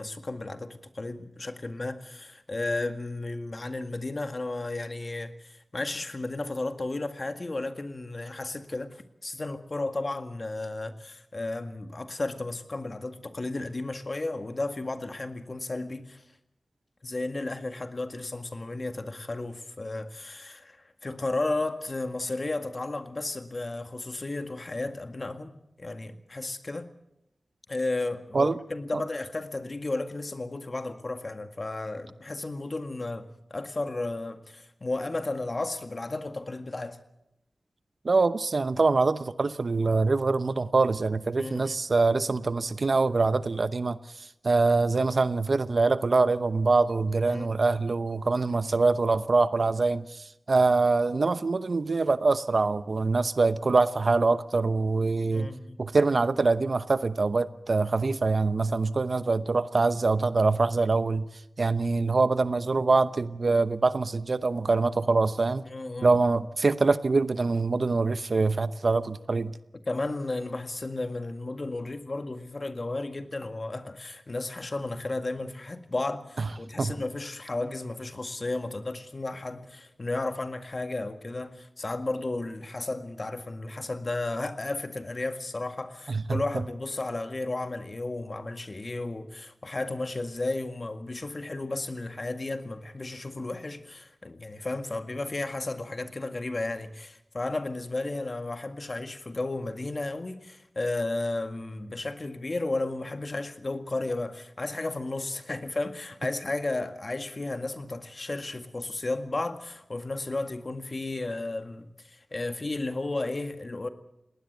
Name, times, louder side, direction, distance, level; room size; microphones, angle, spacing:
voice 1, 0.0-16.2 17.0-26.9 27.7-37.0 41.4-41.8 47.2-47.5 55.3-55.9 65.7-66.2 69.9-113.9, left 2 dB, 50° left, 1.9 m, -33 dB
voice 2, 38.0-55.5 55.8-61.3 61.6-65.6 66.0-69.6 76.4-76.5 76.8-76.9 86.1-86.4, right 3 dB, 65° right, 0.9 m, -24 dB
19.5 x 19.0 x 8.0 m
cardioid pair, 40°, 0 cm